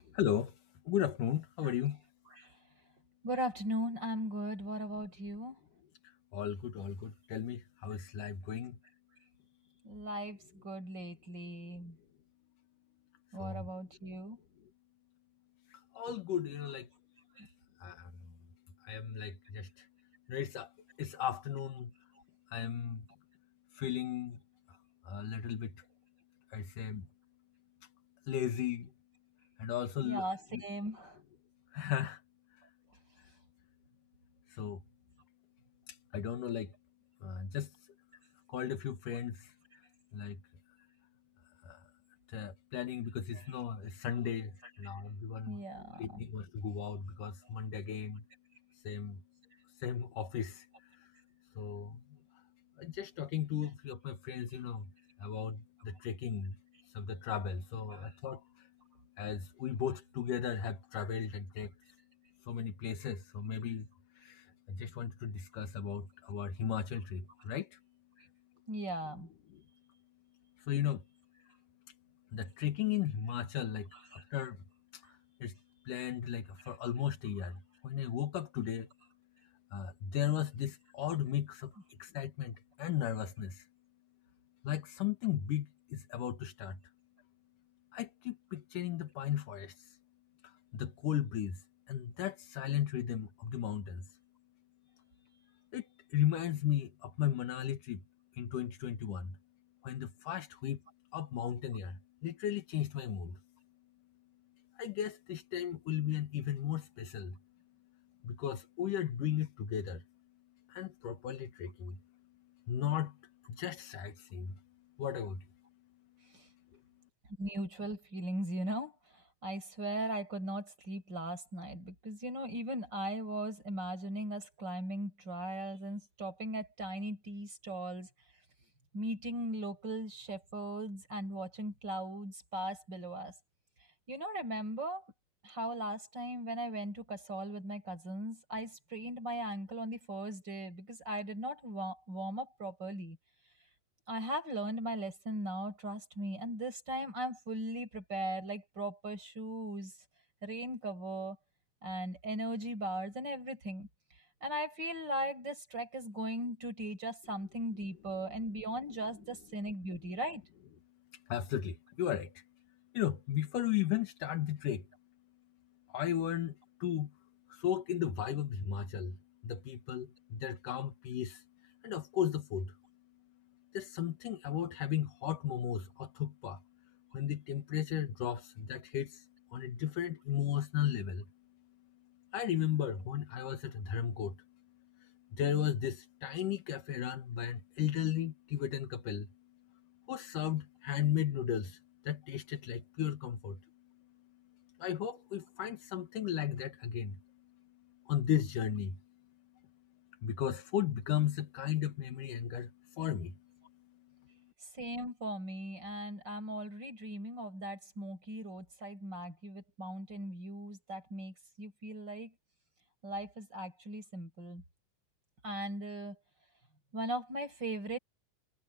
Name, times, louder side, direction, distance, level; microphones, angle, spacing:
voice 1, 0.1-0.6 0.9-2.0 6.0-8.8 13.4-13.7 15.7-16.9 17.8-18.1 18.8-19.9 20.3-20.7 21.0-21.9 22.5-23.1 23.7-24.4 25.0-25.8 26.5-27.1 28.2-28.9 29.6-30.3 30.5-30.6 31.7-32.2 34.5-34.8 35.9-36.7 37.2-37.7 38.5-39.5 40.1-40.4 41.6-41.8 42.3-44.5 44.8-45.6 46.0-48.2 48.7-49.2 49.7-50.7 50.9-51.1 51.6-52.0 52.8-54.9 55.2-56.6 56.8-58.7 59.2-61.7 62.4-63.9 64.2-67.8 69.5-69.6 70.6-71.0 72.3-74.6 74.9-75.0 75.4-75.5 75.9-78.9 79.7-81.7 82.0-83.7 84.6-86.8 87.9-90.0 90.4-94.1 95.7-98.0 98.3-99.4 99.8-100.8 101.1-103.4 104.8-107.4 108.2-110.0 110.7-112.0 112.7-113.2 113.5-114.6 115.0-115.5 161.1-162.4 162.9-164.9 165.9-167.1 167.5-169.2 169.4-172.8 173.7-176.6 177.1-181.2 182.3-184.4 185.0-189.3 190.1-193.6 194.8-197.2 198.1-199.0 200.2-203.4, left 10 dB, 75° left, 3.2 m, -36 dB
voice 2, 3.2-5.6 9.8-10.4 10.6-12.0 13.3-14.4 17.4-17.5 30.0-31.2 45.5-46.2 57.9-58.1 68.7-69.3 74.1-74.2 117.4-118.9 119.4-128.1 128.9-133.3 134.1-135.0 135.4-143.2 144.1-149.9 150.4-151.4 151.8-153.9 154.4-160.4 204.8-212.3 213.0-214.6 215.4-216.2 216.9-218.0, right 1 dB, 30° right, 6.2 m, -38 dB
omnidirectional pair, 3.8 m